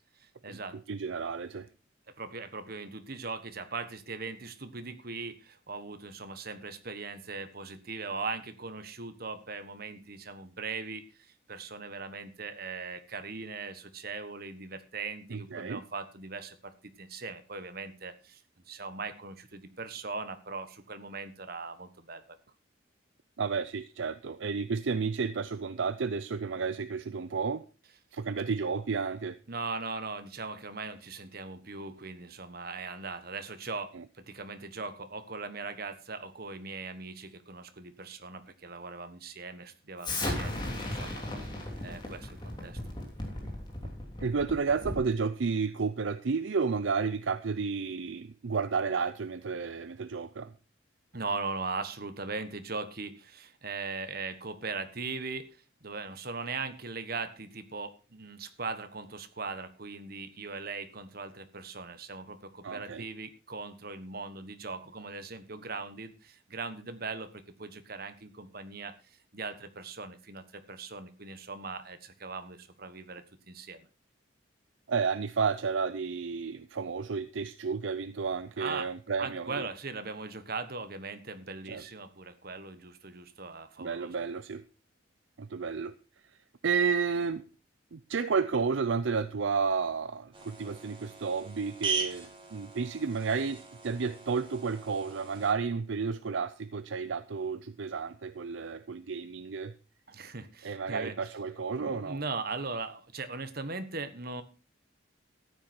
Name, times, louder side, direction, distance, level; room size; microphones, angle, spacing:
voice 1, 0.2-0.8 2.2-11.0 11.5-18.4 18.7-22.4 28.5-28.6 29.5-41.5 41.8-42.8 51.1-55.5 55.8-73.8 78.6-78.9 79.2-84.1 100.1-101.1 101.8-104.4, right 4 dB, 50° right, 1.4 m, -39 dB
voice 2, 0.9-1.7 15.3-15.8 23.4-27.6 28.1-29.4 33.9-34.0 44.2-50.5 62.6-63.0 74.9-79.7 81.6-81.8 83.8-84.6 85.4-85.9 86.6-87.4 87.9-99.7 100.6-102.2, right 5 dB, 70° right, 0.5 m, -31 dB
Explosion, 40.0-45.1, left 1 dB, 25° left, 3.2 m, -36 dB
sound 1, 90.3-95.5, right 5 dB, 25° right, 2.4 m, -39 dB
14.0 x 9.5 x 4.5 m
head